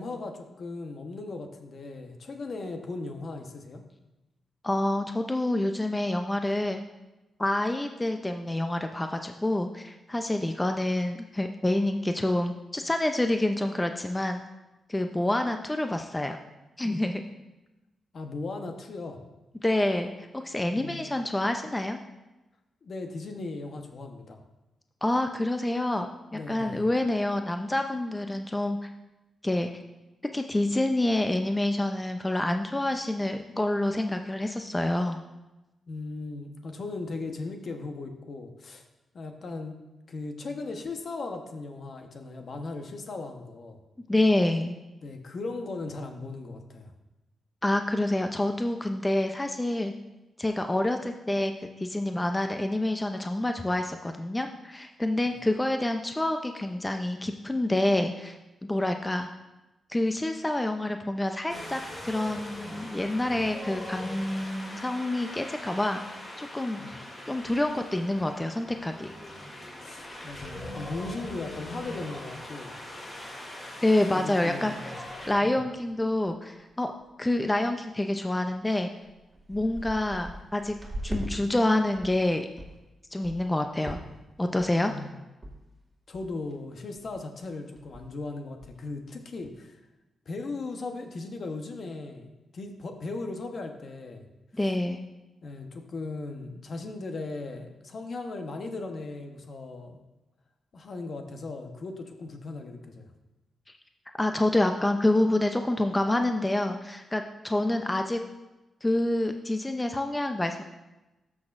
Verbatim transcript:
영화가 조금 없는 것 같은데 최근에 본 영화 있으세요? 어, 저도 요즘에 영화를 아이들 때문에 영화를 봐가지고 사실 이거는 그 A님께 좀 추천해드리긴 좀 그렇지만 그 모아나 투를 봤어요. 아, 모아나 투요. 네, 혹시 애니메이션 음, 좋아하시나요? 네, 디즈니 영화 좋아합니다. 아, 그러세요? 네, 약간 네. 의외네요. 남자분들은 좀 이렇게 특히 디즈니의 애니메이션은 별로 안 좋아하시는 걸로 생각을 했었어요. 음, 아, 저는 되게 재밌게 보고 있고, 아, 약간 그 최근에 실사화 같은 영화 있잖아요. 만화를 실사화한 거. 네. 네, 그런 거는 잘 안 보는 것 같아요. 아, 그러세요. 저도 근데 사실 제가 어렸을 때 그 디즈니 만화를 애니메이션을 정말 좋아했었거든요. 근데 네. 그거에 대한 추억이 굉장히 깊은데 뭐랄까 그 실사화 영화를 보면 살짝 그런 옛날에 그 감성이 깨질까 봐 조금 좀 두려운 것도 있는 것 같아요. 선택하기. 맞아요. 약간 문신도 약간 하게 된 것 같고, 네, 맞아요. 약간 그리고, 라이온 킹도 어, 그 라이온 킹 되게 좋아하는데 뭔가 아직 좀 주저하는 게 좀 있는 것 같아요. 어떠세요? 음, 저도 실사 자체를 조금 안 좋아하는 것 같아요. 그 특히 배우 섭외, 디즈니가 요즘에 디- 버- 배우를 섭외할 때 네. 네, 조금 자신들의 성향을 많이 드러내고서 하는 것 같아서 그것도 조금 불편하게 느껴져요. 아, 저도 약간 그 부분에 조금 동감하는데요. 그러니까 저는 아직 그 디즈니의 성향 말씀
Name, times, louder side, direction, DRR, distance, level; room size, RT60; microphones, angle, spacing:
voice 1, 0.0-3.8 18.1-19.2 20.7-21.2 22.8-24.4 26.3-26.8 35.9-38.8 39.1-39.8 40.1-43.8 45.0-46.9 55.3-55.4 66.8-66.9 69.8-72.8 74.1-75.0 75.4-75.6 84.9-85.2 86.1-89.8 90.3-94.3 95.4-100.0 100.7-103.1, left 3 dB, 60° left, 4 dB, 1.1 m, -38 dB
voice 2, 4.6-6.8 7.4-14.4 14.9-16.4 16.8-17.2 19.6-22.0 25.0-28.9 29.4-29.7 30.3-35.2 44.1-44.7 47.6-49.9 50.4-51.5 51.8-58.4 58.6-59.3 59.9-66.0 66.4-69.1 73.8-74.9 75.3-76.9 77.2-78.9 79.5-80.7 81.0-82.5 83.1-84.0 84.4-84.9 94.5-95.1 104.2-108.2 108.8-110.6, left 1 dB, 15° left, 5 dB, 0.6 m, -27 dB
Wind, 61.5-75.3, left 1 dB, 35° left, 2.7 m, -41 dB
sound 1, 76.3-76.7 77.0-77.3 77.9-78.0 78.6-78.7 79.0-81.3 81.7-82.2 82.6-82.8 83.2-83.5 83.9-84.3 84.6-84.9 85.4-85.5 85.8-85.9 86.1-86.5 87.0-87.2 87.4-87.5 87.7-88.2 88.6-88.7, right 1 dB, 20° right, 2.0 m, -40 dB
13.5 x 6.2 x 2.6 m, 1.0 s
cardioid pair, 65°, 0 cm